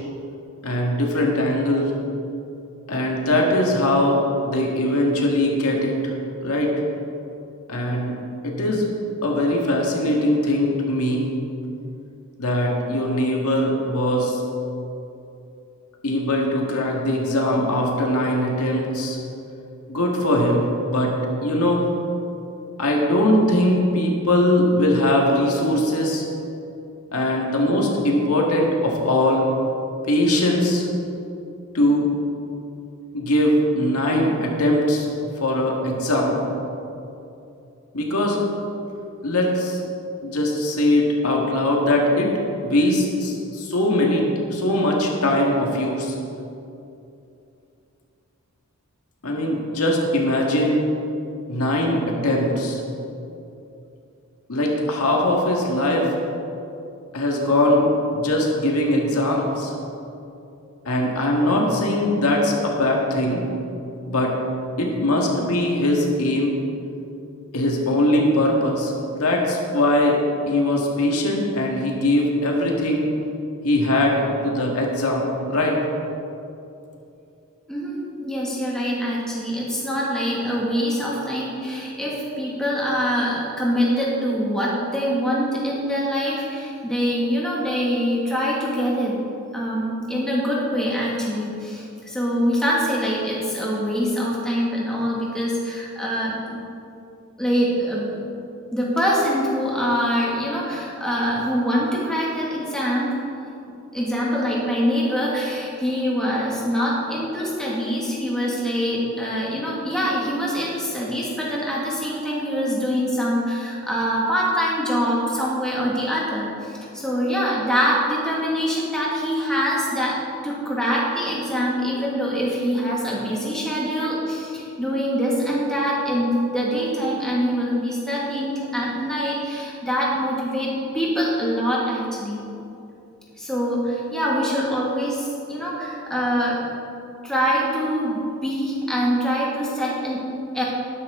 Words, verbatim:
and different angle, and that is how they eventually get it right. And it is a very fascinating thing to me that your neighbor was able to crack the exam after nine attempts. Good for him. But you know, I don't think people will have resources, and the most important of all, patience to give nine attempts for an exam. Because let's just say it out loud that it wastes so many so much time of yours. I mean, just imagine nine attempts. Like half of his life has gone just giving exams. And I'm not saying that's a bad thing, but it must be his aim, his only purpose. That's why he was patient and he gave everything he had to the exam, right? Mm-hmm. Yes, you're right. Actually, it's not like a waste of time if people are committed to what they want in their life. They, you know, they try to get it um, in a good way. Actually, so we can't say like it's a waste of time and all because uh, like uh, the person who are you know uh, who want to crack that exam, example like my neighbor, he was not into studies. He was like uh, you know yeah, he was in studies, but then at the same time he was doing some uh, part-time job somewhere or the other. So yeah, that determination that he has, that to crack the exam even though if he has a busy schedule doing this and that in the daytime and he will be studying at night, that motivate people a lot actually. So yeah, we should always you know uh, try to be and try to set an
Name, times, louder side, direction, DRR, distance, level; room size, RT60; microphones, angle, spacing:
voice 1, 0.6-2.0 2.9-6.1 6.4-6.7 7.7-8.2 8.4-8.9 9.2-11.3 12.4-14.4 16.0-19.2 19.9-21.9 22.8-26.2 27.1-29.5 30.0-30.9 31.7-32.1 33.1-35.1 35.4-36.5 37.9-38.4 39.2-39.8 40.2-42.3 42.6-46.2 49.2-50.8 51.5-52.8 54.5-56.1 57.1-59.7 60.9-63.4 64.1-64.4 64.8-66.5 67.5-70.2 70.5-73.1 73.6-75.8, left 1 dB, 90° left, -1 dB, 1.8 m, -21 dB
voice 2, 77.7-89.2 89.5-96.6 97.4-98.2 98.7-103.3 103.9-120.1 120.4-132.4 133.4-136.7 137.2-140.2 140.5-140.6, equal, 5° left, -6 dB, 2.0 m, -24 dB
12.5 x 10.5 x 3.8 m, 2.7 s
head